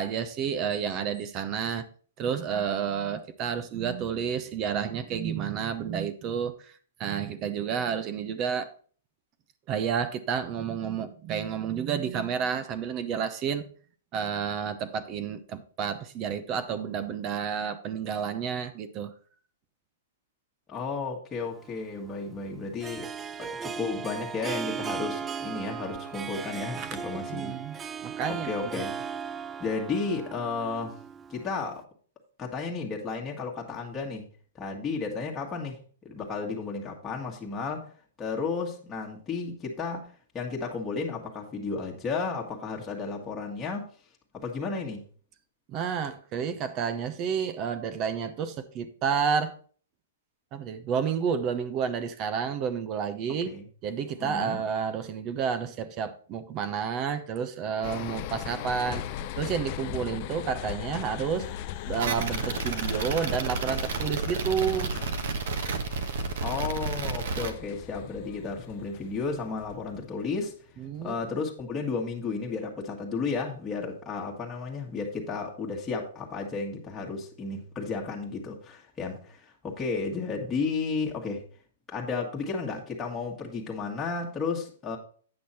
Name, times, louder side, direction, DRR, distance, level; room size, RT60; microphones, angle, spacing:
voice 1, 0.0-1.8 2.2-6.7 7.0-8.7 9.7-13.7 14.1-19.1 26.8-26.9 27.3-28.5 45.7-49.5 50.5-53.5 53.8-59.0 59.3-61.5 61.9-64.9 70.8-71.2, right 7 dB, 30° right, 12 dB, 0.8 m, -30 dB
voice 2, 20.7-23.1 23.4-27.5 28.3-28.9 29.6-30.9 31.3-31.8 32.4-34.3 34.5-35.8 36.0-37.9 38.2-43.9 44.3-45.0 53.3-53.6 54.2-54.6 66.4-70.5 71.0-81.4 81.9-85.0, left 4 dB, 15° left, -1 dB, 1.6 m, -33 dB
Harp, 21.4-31.8, right 6 dB, 15° right, 0.3 m, -37 dB
sound 1, 57.8-70.4 70.8-70.9, left 11 dB, 45° left, 0.5 m, -39 dB
sound 2, 62.0-67.5, right 4 dB, 65° right, 1.2 m, -31 dB
8.7 x 6.2 x 4.2 m, 0.44 s
hypercardioid pair, 135°, 0 cm